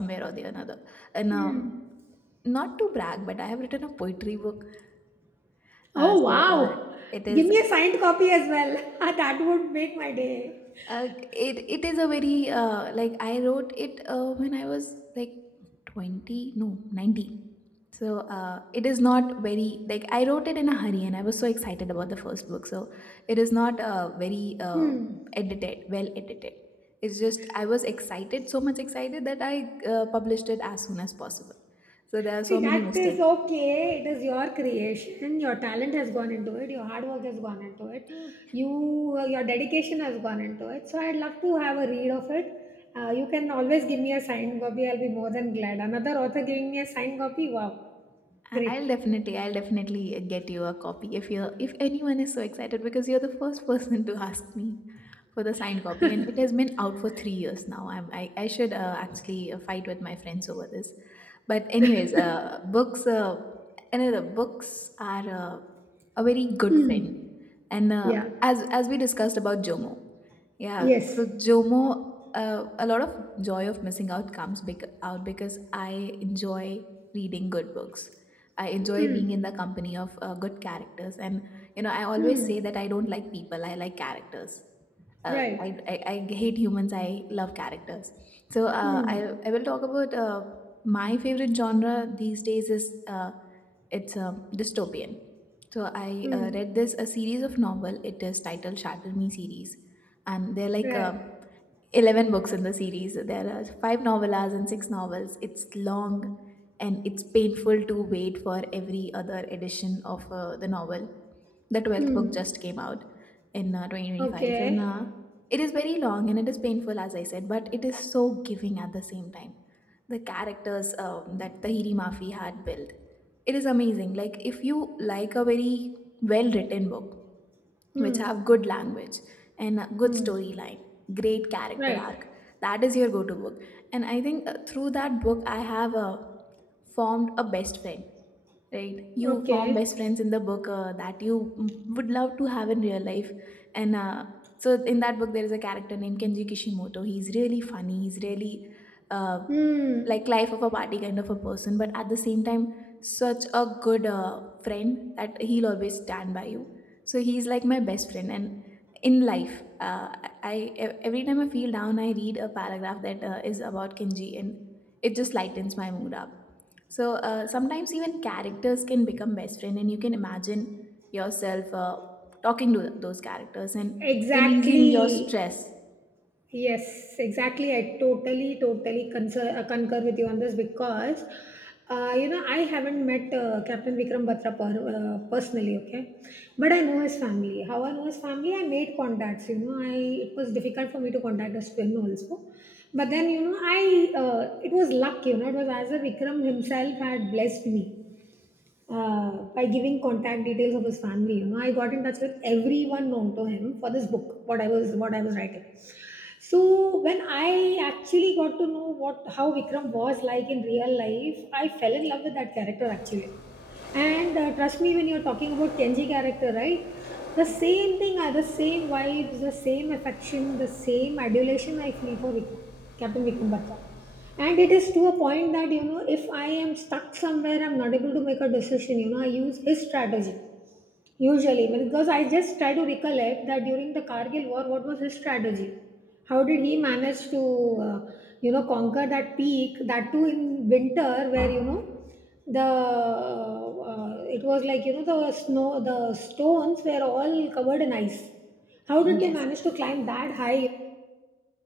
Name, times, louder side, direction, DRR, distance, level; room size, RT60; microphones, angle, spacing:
voice 1, 0.0-1.7 2.4-4.6 6.0-6.7 7.1-7.4 10.9-14.9 15.1-15.3 16.0-17.3 18.0-24.9 25.3-26.5 27.0-31.5 32.1-33.2 38.1-38.3 48.5-54.8 55.4-63.4 63.9-65.6 66.2-67.1 67.7-68.2 68.4-70.0 70.6-70.9 71.2-72.0 72.3-76.8 77.1-78.1 78.6-81.4 81.8-84.5 85.2-88.1 88.5-90.5 90.8-93.4 93.9-95.2 95.7-99.7 100.3-101.2 101.9-106.3 106.8-111.1 111.7-113.0 113.5-115.1 115.5-119.5 120.1-122.9 123.5-125.9 126.2-127.0 128.0-129.2 129.6-130.8 131.1-132.1 132.6-136.2 137.0-138.0 138.7-144.2 144.6-148.6 149.1-149.5 150.0-152.7 153.0-156.7 157.1-158.5 159.0-164.6 165.0-166.3 166.9-170.7 171.1-172.0 172.4-173.9 174.3-175.6 241.3-241.8 249.0-249.3, equal, 10° left, 7 dB, 1.5 m, -28 dB
voice 2, 1.3-1.7 5.9-11.0 24.7-25.2 32.5-42.5 42.9-47.7 48.5-48.7 55.6-56.3 61.8-62.3 66.7-67.0 68.0-68.3 70.8-71.2 78.8-79.3 82.2-82.5 85.3-85.6 88.8-89.2 96.2-96.6 100.8-101.1 112.0-112.3 114.2-114.8 127.9-128.3 130.0-130.3 131.8-132.1 139.2-139.8 149.5-150.1 174.0-175.3 176.5-197.9 198.9-205.5 205.8-213.3 213.9-222.4 223.0-223.8 224.4-230.4 231.2-235.7 236.3-241.8 242.5-248.3 248.9-250.7, right 1 dB, 15° right, 6 dB, 1.0 m, -26 dB
sound 1, 212.8-224.8, left 2 dB, 60° left, 6.0 m, -43 dB
28.0 x 21.0 x 7.9 m, 1.3 s
head